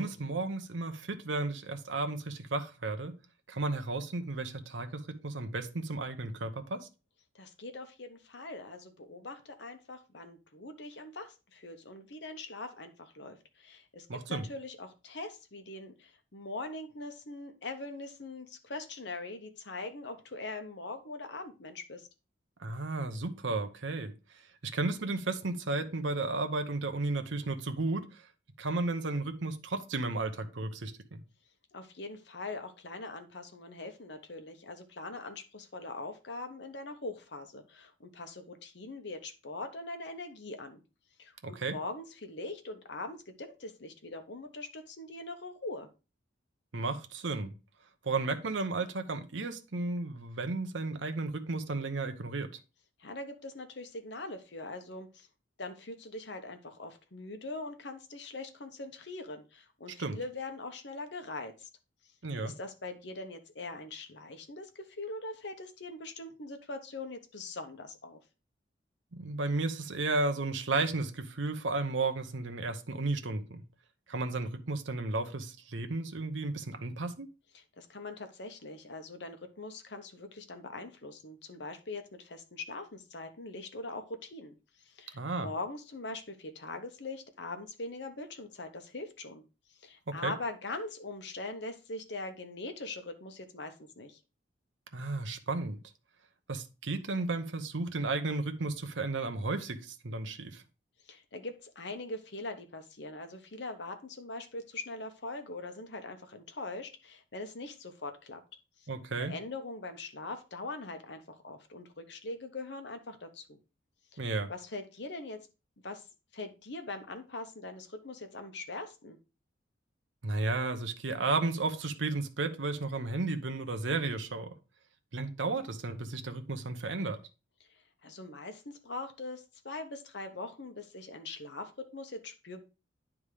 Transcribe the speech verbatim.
ist morgens immer fit, während ich erst abends richtig wach werde. Kann man herausfinden, welcher Tagesrhythmus am besten zum eigenen Körper passt? Das geht auf jeden Fall. Also beobachte einfach, wann du dich am wachsten fühlst und wie dein Schlaf einfach läuft. Es Macht gibt Sinn. natürlich auch Tests wie den Morning Nissen, Evanescence Questionary, die zeigen, ob du eher ein Morgen- oder Abendmensch bist. Ah, super, okay. Ich kenne das mit den festen Zeiten bei der Arbeit und der Uni natürlich nur zu gut. Wie kann man denn seinen Rhythmus trotzdem im Alltag berücksichtigen? Auf jeden Fall, auch kleine Anpassungen helfen natürlich. Also plane anspruchsvolle Aufgaben in deiner Hochphase und passe Routinen wie jetzt Sport an deine Energie an. Und Okay. morgens viel Licht und abends gedimmtes Licht wiederum unterstützen die innere Ruhe. Macht Sinn. Woran merkt man denn im Alltag am ehesten, wenn seinen eigenen Rhythmus dann länger ignoriert? Ja, da gibt es natürlich Signale für. Also dann fühlst du dich halt einfach oft müde und kannst dich schlecht konzentrieren. Und Stimmt. viele werden auch schneller gereizt. Ja. Ist das bei dir denn jetzt eher ein schleichendes Gefühl oder fällt es dir in bestimmten Situationen jetzt besonders auf? Bei mir ist es eher so ein schleichendes Gefühl, vor allem morgens in den ersten Unistunden. Kann man seinen Rhythmus dann im Laufe des Lebens irgendwie ein bisschen anpassen? Das kann man tatsächlich. Also deinen Rhythmus kannst du wirklich dann beeinflussen. Zum Beispiel jetzt mit festen Schlafenszeiten, Licht oder auch Routinen. Ah, Morgens zum Beispiel viel Tageslicht, abends weniger Bildschirmzeit. Das hilft schon. okay. Aber ganz umstellen lässt sich der genetische Rhythmus jetzt meistens nicht. Ah, spannend. Was geht denn beim Versuch, den eigenen Rhythmus zu verändern, am häufigsten dann schief? Da gibt es einige Fehler, die passieren. Also viele erwarten zum Beispiel zu schnell Erfolge oder sind halt einfach enttäuscht, wenn es nicht sofort klappt. Okay. Veränderungen beim Schlaf dauern halt einfach oft und Rückschläge gehören einfach dazu. Ja. Was fällt dir denn jetzt, was fällt dir beim Anpassen deines Rhythmus jetzt am schwersten? Na ja, also ich gehe abends oft zu spät ins Bett, weil ich noch am Handy bin oder Serie schaue. Wie lange dauert es denn, bis sich der Rhythmus dann verändert? Also meistens braucht es zwei bis drei Wochen, bis sich ein Schlafrhythmus jetzt spürbar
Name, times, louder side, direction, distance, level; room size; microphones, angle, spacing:
voice 1, 0.0-3.1 3.5-6.9 14.1-14.5 22.6-24.1 24.6-28.3 28.6-31.2 41.4-41.8 46.7-47.5 48.0-52.5 60.0-60.2 62.2-62.5 69.1-73.6 74.1-77.3 85.1-85.5 90.1-90.3 94.9-95.8 96.5-100.6 108.9-109.3 114.2-114.5 120.2-124.5 125.1-127.2, right 3 dB, 75° right, 0.9 m, -33 dB
voice 2, 7.3-22.1 31.7-40.8 41.2-45.9 53.0-55.3 55.6-61.7 62.4-68.2 77.5-84.6 84.8-89.4 89.8-94.2 101.0-108.4 108.8-108.9 109.2-113.6 114.5-115.4 115.8-116.0 116.3-119.2 127.7-132.6, left 2 dB, 60° left, 1.1 m, -42 dB
9.7 x 3.6 x 4.8 m
head